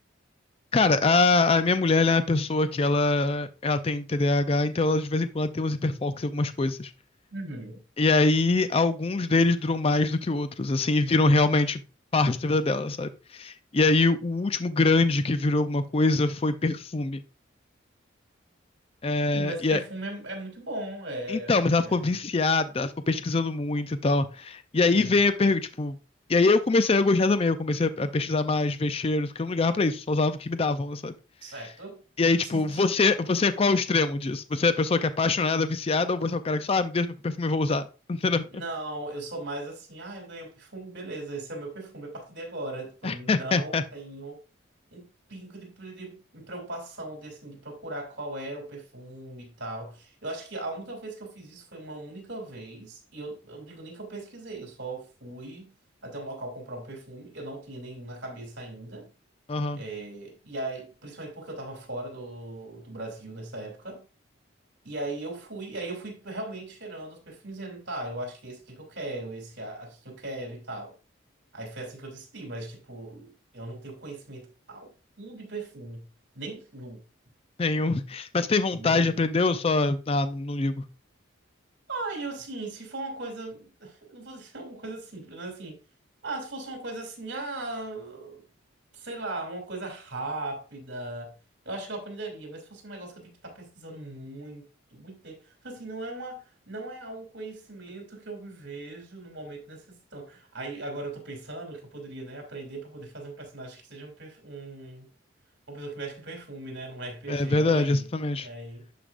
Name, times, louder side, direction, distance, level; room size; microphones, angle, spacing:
voice 1, 0.7-6.9 8.0-11.8 12.1-17.2 19.0-19.8 21.3-26.0 26.3-31.1 31.6-31.7 32.2-37.8 38.1-38.6 43.0-43.8 59.5-59.8 77.6-80.8 107.3-108.5, left 3 dB, 30° left, 0.4 m, -24 dB
voice 2, 7.3-7.8 19.3-22.1 24.8-25.2 31.4-32.0 32.5-32.8 38.5-44.4 44.9-55.7 56.0-59.1 59.7-64.1 64.8-70.9 71.5-76.0 76.3-77.0 78.7-79.2 81.9-85.8 86.2-88.4 88.9-91.3 91.6-94.7 94.9-95.4 95.6-105.1 105.7-108.1 108.4-108.9, right 2 dB, 60° right, 2.8 m, -38 dB
11.0 x 5.0 x 2.5 m
head